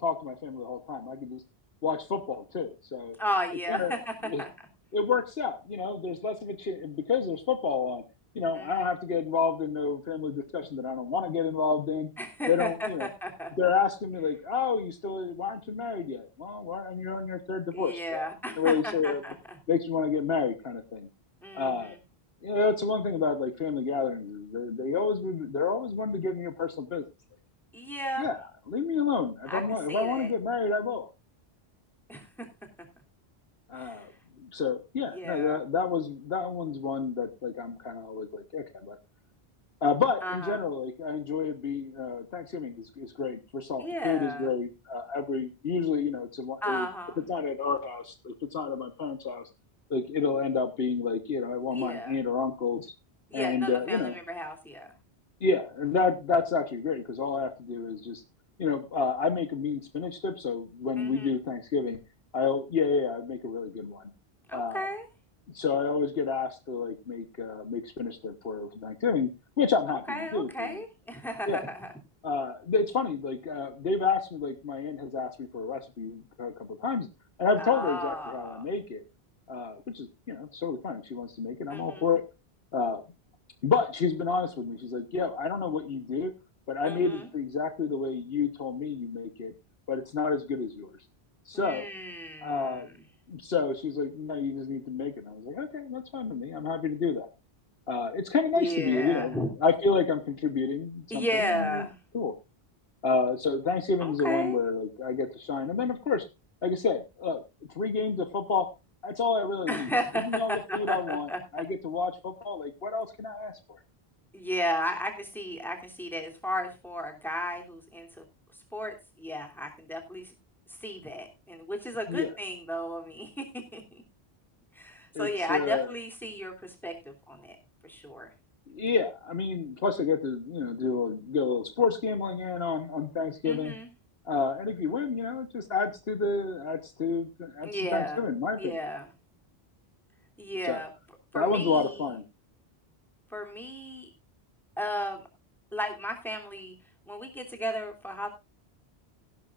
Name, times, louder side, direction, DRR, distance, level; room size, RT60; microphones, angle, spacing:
voice 1, 0.0-1.4 1.8-3.2 3.7-3.9 4.2-4.4 4.9-8.0 8.3-12.1 12.5-13.1 13.6-18.3 18.6-19.2 19.7-21.1 21.5-21.9 22.4-27.0 28.2-28.4 28.7-31.1 33.7-39.0 39.8-46.9 47.3-49.5 49.9-52.9 53.3-54.2 55.4-58.2 58.6-62.0 62.3-64.1 64.5-64.9 65.5-69.3 69.6-70.8 71.5-71.7 72.2-77.1 77.4-79.0 79.5-82.2 82.7-83.0 83.6-86.3 86.7-89.5 89.9-91.0 91.5-91.9 92.4-92.9 93.3-97.3 97.9-101.9 102.1-102.3 103.0-106.3 106.6-107.4 107.7-108.7 109.0-109.9 110.2-113.8 122.1-122.3 125.1-125.9 128.7-133.7 134.2-138.8 140.6-140.8 141.3-142.2, left 5 dB, 70° left, 8 dB, 1.4 m, -29 dB
voice 2, 3.2-4.5 8.5-8.9 12.2-13.5 17.7-19.6 21.4-22.0 27.7-28.3 29.5-29.6 29.9-30.3 32.1-32.5 33.7-34.1 35.1-35.6 40.2-40.6 43.8-44.5 46.6-47.2 51.7-52.1 53.3-54.9 61.0-61.3 64.5-65.1 69.9-71.9 77.6-78.7 81.7-82.1 86.8-87.3 91.5-92.9 98.5-99.5 101.1-102.0 104.0-104.6 109.7-111.4 114.3-118.2 118.7-120.3 120.8-124.0 124.7-127.6 127.8-128.3 133.4-133.9 137.6-138.2 138.6-139.1 140.4-140.9 141.3-142.0 143.3-144.1 144.8-145.2 145.7-146.7 147.1-148.3, equal, ahead, 2 dB, 3.0 m, -34 dB
16.5 x 11.5 x 2.5 m, 0.26 s
omnidirectional pair, 1.1 m